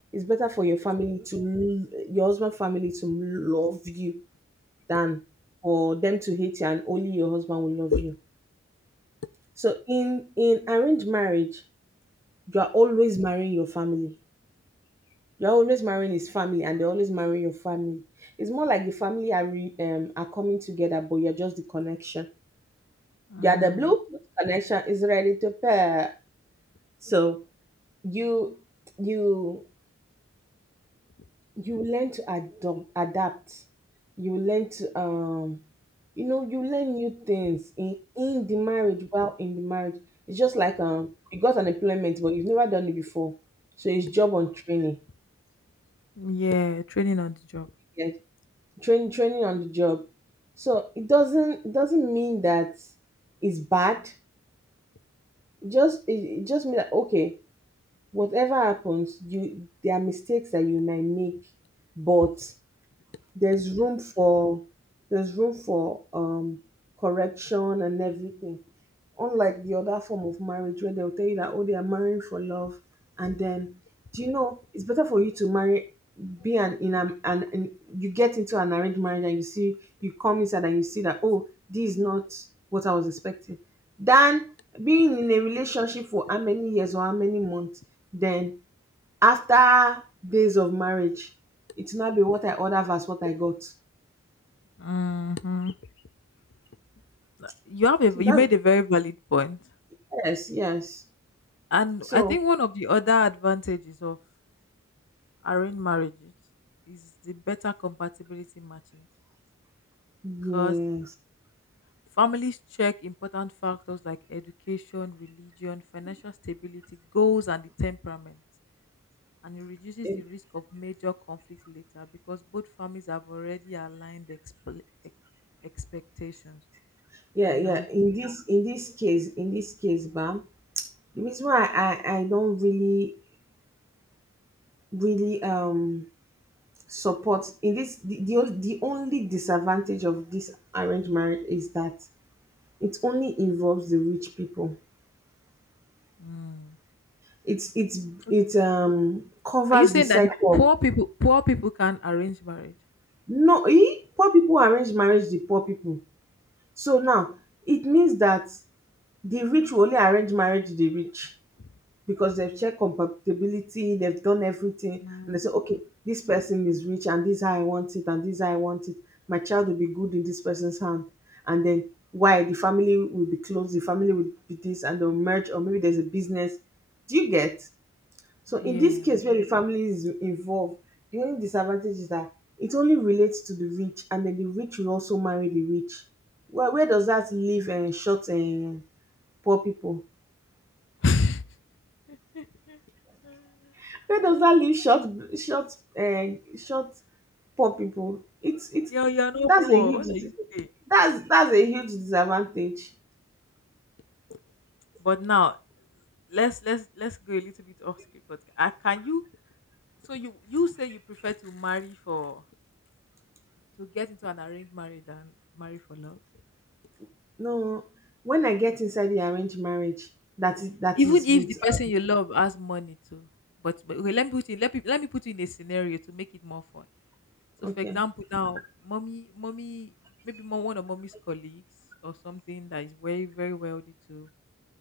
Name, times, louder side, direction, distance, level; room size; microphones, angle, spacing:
voice 1, 0.1-4.2 4.9-5.2 5.6-8.1 9.6-11.6 12.5-14.1 15.4-18.0 18.4-22.3 23.4-26.1 27.0-27.4 28.0-28.5 29.0-29.6 31.6-33.6 34.2-35.6 36.2-40.0 40.3-43.3 43.8-45.0 48.0-48.1 48.8-50.0 50.6-52.7 53.4-54.1 55.6-57.4 58.1-61.4 62.0-62.5 63.3-64.6 65.1-66.6 67.0-68.6 69.2-72.7 73.2-73.8 74.1-75.9 76.2-79.8 80.0-82.4 82.7-83.6 84.0-87.7 88.1-88.6 89.2-91.3 91.8-93.6 98.3-98.4 100.1-101.0 102.1-102.3 110.2-111.1 116.1-116.2 120.0-120.2 127.3-130.4 130.8-130.9 131.1-133.1 134.9-136.0 136.9-142.0 142.8-144.8 147.5-150.6 153.3-156.0 156.8-157.4 157.7-158.6 159.2-161.3 162.1-169.0 169.3-171.0 171.5-171.9 172.1-176.5 177.1-177.6 178.5-180.8 181.1-182.3 182.6-186.0 186.5-188.8 189.5-190.0 193.8-196.9 197.6-198.9 199.5-200.2 200.9-202.9 217.4-217.8 218.2-220.1 220.4-221.8 227.6-228.0, equal, 15° right, 1.4 m, -25 dB
voice 2, 23.3-23.8 46.2-47.7 94.8-95.7 97.4-99.6 101.7-104.2 105.4-106.3 106.9-108.8 110.5-110.7 112.2-116.8 117.1-118.3 119.4-121.4 121.7-124.4 124.7-124.8 125.9-126.6 127.5-127.9 146.2-146.8 149.7-152.7 165.0-165.4 178.6-179.0 191.0-191.4 192.3-192.8 193.2-193.4 198.9-200.7 205.0-205.6 206.3-207.5 207.8-207.9 208.6-209.2 210.1-212.4 213.8-215.3 215.6-216.2 221.0-223.3 223.6-226.8 227.8-229.9 230.3-231.6 232.0-233.8 234.1-234.3, left 4 dB, 60° left, 0.6 m, -27 dB
14.5 x 6.5 x 3.9 m
head